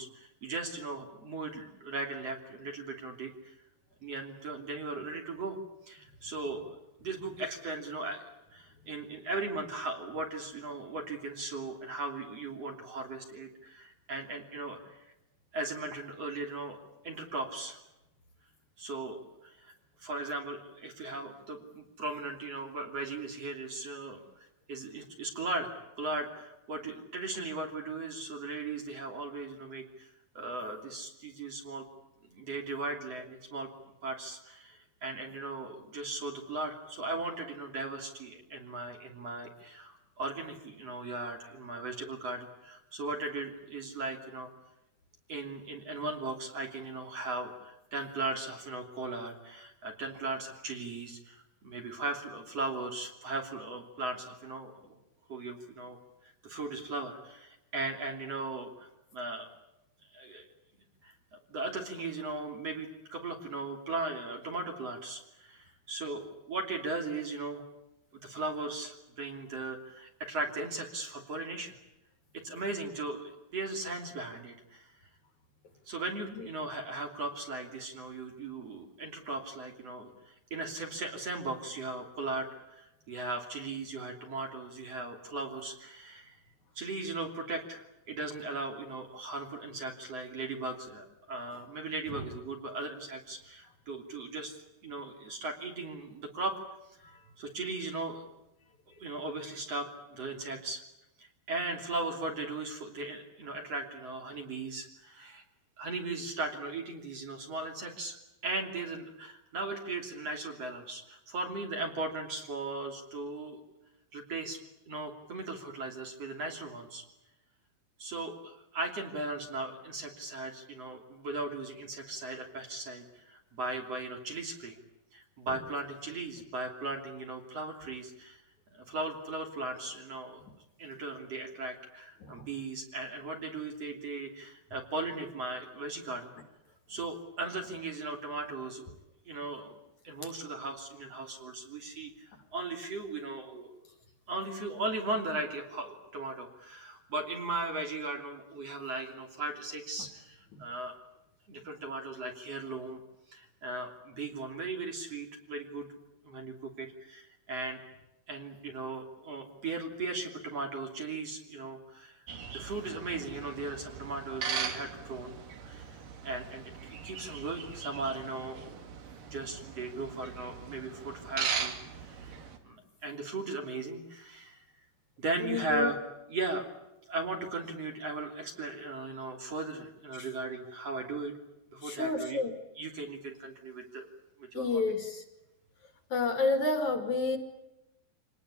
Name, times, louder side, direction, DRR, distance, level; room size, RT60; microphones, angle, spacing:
voice 1, 0.0-3.6 4.0-5.6 5.8-8.2 8.5-15.1 15.5-16.8 17.0-17.8 18.8-19.7 20.0-31.9 32.2-33.7 34.0-44.5 45.3-55.0 55.3-56.0 56.2-59.5 60.1-60.5 61.0-61.1 61.5-67.6 68.1-71.7 72.3-75.0 75.9-86.4 86.8-96.6 96.9-97.0 97.4-98.2 99.0-100.8 101.2-105.4 105.8-113.6 114.1-114.6 114.9-117.0 118.0-124.8 125.1-128.4 128.7-130.4 130.8-136.3 136.9-138.9 139.3-139.8 140.0-143.8 144.3-150.9 151.5-153.0 153.3-155.9 156.2-157.8 158.3-162.2 162.5-166.0 166.2-168.8 169.2-172.3 172.6-174.9 175.2-176.0 176.3-176.7 177.1-181.3 181.7-182.4 182.8-184.1 184.4-184.8, right 2 dB, 40° right, 3 dB, 3.8 m, -38 dB
sound 1, 162.3-172.6, right 7 dB, 60° right, 3.7 m, -39 dB
voice 2, 175.4-175.9 180.2-180.3 181.8-182.5 184.5-185.2 186.1-187.4, left 3 dB, 50° left, 6 dB, 3.7 m, -30 dB
28.0 x 20.0 x 10.0 m, 0.94 s
omnidirectional pair, 4.6 m